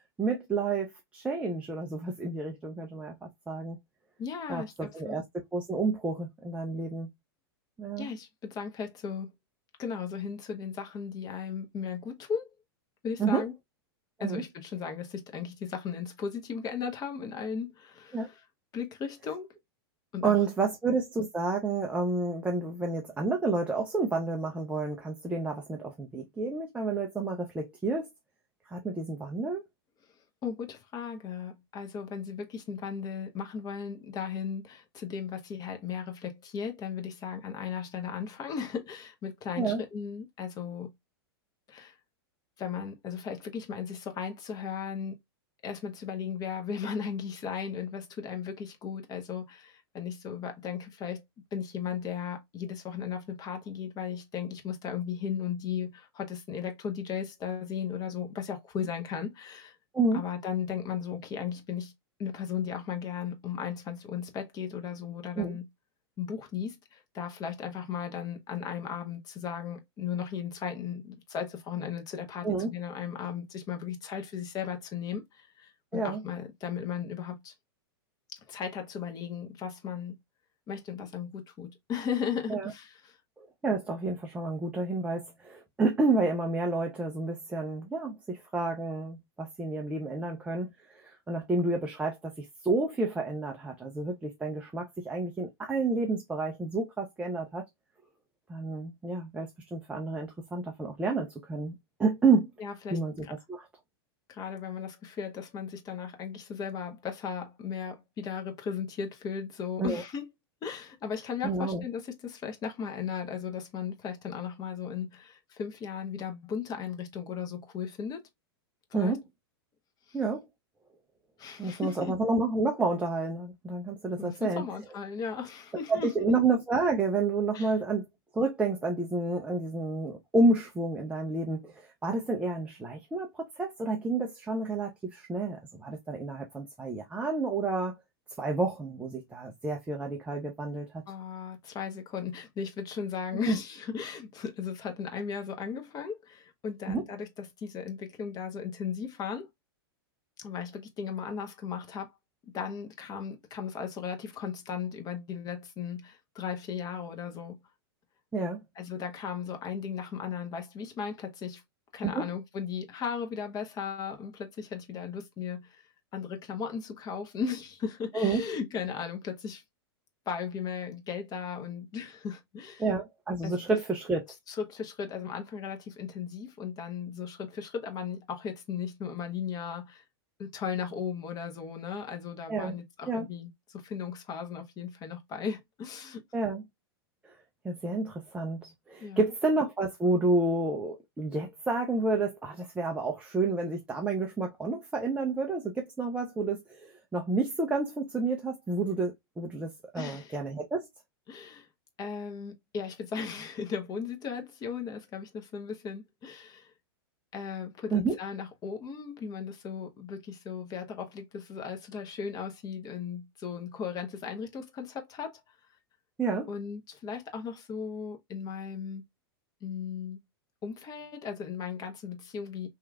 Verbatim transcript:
Midlife Change oder so was in die Richtung, könnte man ja fast sagen. Ja, Gab's ich da glaube den so. erste großen Umbruch in deinem Leben? Ja, Ja. ich würde sagen, vielleicht so genau, so hin zu den Sachen, die einem mehr guttun, würde ich Mhm. sagen. Also, ich Mhm. würde schon sagen, dass sich eigentlich die Sachen ins Positive geändert haben in allen Ja. Blickrichtungen und auch Und was würdest du sagen, ähm, wenn du wenn jetzt andere Leute auch so 'n Wandel machen wollen, kannst du denen da was mit auf 'n Weg geben? Ich meine, wenn du jetzt noch mal reflektierst, grad mit diesem Wandel? Oh, gute Frage. Also, wenn sie wirklich 'n Wandel machen wollen dahin zu dem, was sie halt mehr reflektiert, dann würde ich sagen, an einer Stelle anfangen mit kleinen Ja. Schritten. Also wenn man also, vielleicht wirklich mal in sich so reinzuhören, erst mal zu überlegen, wer will man eigentlich sein und was tut einem wirklich gut? Also, wenn ich so über denke, vielleicht bin ich jemand, der jedes Wochenende auf 'ne Party geht, weil ich denke, ich muss da irgendwie hin und die hottesten Elektro-DJs da sehen oder so, was ja auch cool sein kann. Mhm. Aber dann denkt man so: „Okay, eigentlich bin ich 'ne Person, die auch mal gern um einundzwanzig Uhr ins Bett geht oder so oder Mhm. dann 'n Buch liest.“ Da vielleicht einfach mal dann an einem Abend zu sagen, nur noch jeden zweiten zweites Wochenende zu der Party zu Mhm. gehen, an einem Abend sich mal wirklich Zeit für sich selber zu nehmen und auch Ja. mal damit man überhaupt Zeit hat zu überlegen, was man möchte und was einem gut tut. Ja. Ja, ist auf jeden Fall schon mal 'n guter Hinweis, weil immer mehr Leute so 'n bisschen, ja, sich fragen, was sie in ihrem Leben ändern können. Und nachdem du ja beschreibst, dass sich so viel verändert hat, also, wirklich dein Geschmack sich eigentlich in allen Lebensbereichen so krass geändert hat, dann, ja, wäre es bestimmt für andere interessant, davon auch lernen zu können, Ja, wie vielleicht man so gra was macht. grade wenn man das Gefühl hat, dass man sich danach eigentlich so selber besser mehr wieder repräsentiert fühlt, so. Mhm. Aber ich kann mir auch Genau. vorstellen, dass sich das vielleicht noch mal ändert, also, dass man vielleicht dann auch noch mal so in fünf Jahren wieder bunte Einrichtungen oder so cool findet, vielleicht. Mhm. Ja. Müssen wir uns auch einfach noch mal noch mal unterhalten und dann kannst du das Müssen wir uns noch erzählen. mal unterhalten, ja. Jetzt hätte ich noch 'ne Frage, wenn du noch mal an zurückdenkst an diesen an diesen Umschwung in deinem Leben. War das denn eher 'n schleichender Prozess oder ging das schon relativ schnell? Also, war das dann innerhalb von zwei Jahren oder zwei Wochen, wo sich da sehr viel radikal gewandelt hat? Oh, zwei Sekunden. Ne, ich würde schon sagen, Mhm. also, es hat in einem Jahr so angefangen und dann Mhm. dadurch, dass diese Entwicklungen da so intensiv waren, weil ich wirklich Dinge mal anders gemacht habe, dann kam kam das alles so relativ konstant über die letzten drei, vier Jahre oder so. Ja. Also, da kam so ein Ding nach dem anderen. Weißt du, wie ich meine? Plötzlich, keine Mhm. Ahnung, wurden die Haare wieder besser und plötzlich hatte ich wieder Lust, mir andere Klamotten zu kaufen. Mhm. Keine Ahnung, plötzlich war irgendwie mehr Geld da und Ja, also, so also, Schritt das für Schritt. Schritt für Schritt, also, am Anfang relativ intensiv und dann so Schritt für Schritt, aber n auch jetzt nicht nur immer linear toll nach oben oder so, ne? Also, da Ja, waren jetzt auch ja. irgendwie so Findungsphasen auf jeden Fall noch bei. Ja. Ja, sehr interessant. Ja. Gibt's denn noch was, wo du jetzt sagen würdest: „Ah, das wäre aber auch schön, wenn sich da mein Geschmack auch noch verändern würde?“ Also, gibt's noch was, wo das noch nicht so ganz funktioniert hast, wo du da wo du das, äh, gerne hättest? Ähm, ja, ich würde sagen, in der Wohnsituation, da ist, glaube ich, noch so 'n bisschen äh, Mhm. Potenzial nach oben, wie man das so wirklich so Wert darauf legt, dass das alles total schön aussieht und so 'n kohärentes Einrichtungskonzept hat. Ja. Und vielleicht auch noch so in meinem, hm, Umfeld, also, in meinen ganzen Beziehungen, wie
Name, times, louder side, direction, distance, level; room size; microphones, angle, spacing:
voice 1, 0.2-3.8 4.5-5.2 5.5-7.1 7.8-8.1 13.2-13.5 14.2-14.4 18.1-18.3 20.2-28.1 28.7-29.6 39.6-39.8 59.9-60.2 65.4-65.6 72.4-72.7 75.9-76.2 82.5-82.7 83.4-97.6 98.5-101.7 102.0-102.5 102.9-103.6 109.8-110.0 111.4-111.8 118.9-119.2 120.1-120.5 121.6-124.6 125.9-128.1 128.3-138.0 138.4-141.0 143.5-143.6 146.9-147.0 158.3-158.6 162.0-162.3 168.1-168.4 172.8-174.3 182.5-182.8 183.1-183.3 186.3-186.6 187.2-187.3 187.6-200.9 207.9-208.2 216.2-216.5, right 3 dB, 10° right, 0.5 m, -30 dB
voice 2, 4.2-5.2 8.0-9.3 9.8-12.5 13.0-13.5 14.2-18.3 18.7-19.5 20.1-20.4 30.4-40.9 41.7-41.9 42.6-45.2 45.6-51.2 51.5-59.8 60.1-61.9 62.2-65.6 66.2-77.5 78.3-80.2 80.7-83.2 102.6-103.3 104.3-110.3 110.6-118.2 118.9-119.2 120.1-120.2 121.4-122.2 124.2-126.3 127.5-127.7 141.1-149.5 150.4-152.1 152.4-157.6 158.8-161.6 161.9-165.8 166.1-169.6 170.3-172.9 173.4-173.8 174.5-180.0 180.4-186.2 189.0-189.2 200.0-200.4 201.3-201.7 202.0-206.7 207.3-215.4 216.5-219.0 219.6-220.2 220.6-222.7, left 7 dB, 30° left, 0.9 m, -36 dB
2.9 x 2.4 x 2.3 m
hypercardioid pair, 105°, 13 cm